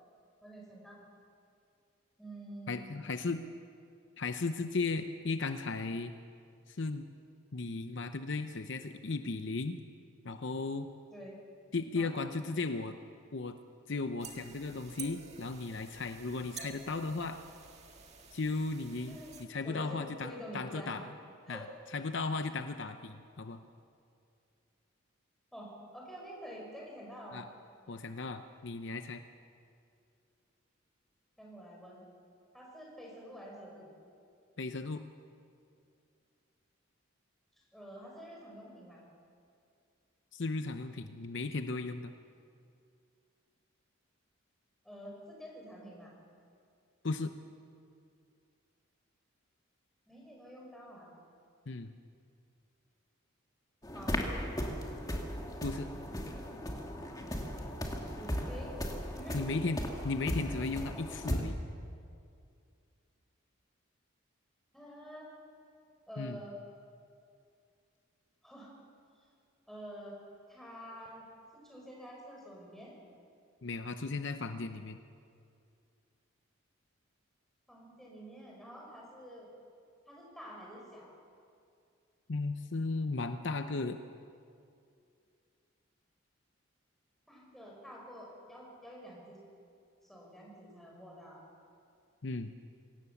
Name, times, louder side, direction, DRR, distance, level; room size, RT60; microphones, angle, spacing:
voice 1, 0.4-1.0 2.2-3.0 11.1-11.4 12.0-12.1 19.1-19.4 19.6-21.0 21.5-21.7 25.5-27.5 31.4-32.0 32.5-33.9 37.7-39.0 44.8-46.1 50.1-51.1 53.9-54.5 58.2-58.8 59.1-59.5 64.7-65.3 66.1-66.5 68.4-68.7 69.7-70.1 70.5-71.3 71.6-72.9 77.7-79.5 80.1-81.1 87.3-89.4 90.0-91.4, equal, ahead, -3 dB, 5.6 m, -48 dB
voice 2, 2.7-3.4 4.2-6.1 6.7-7.1 7.5-9.8 10.2-10.9 11.7-13.0 13.3-13.5 13.9-17.4 18.3-21.0 21.5-23.6 27.3-27.5 27.9-29.2 34.6-35.1 40.3-42.1 47.0-47.3 51.7-51.9 55.6-55.9 59.3-59.8 60.0-61.6 66.2-66.4 73.6-75.0 82.3-84.0 92.2-92.5, left 3 dB, 60° left, 8 dB, 0.7 m, -36 dB
sound 1, 14.2-19.4, right 6 dB, 30° right, 1.7 m, -50 dB
sound 2, 53.8-61.4, equal, 20° left, 2.2 m, -37 dB
24.0 x 18.0 x 7.1 m, 2.4 s
head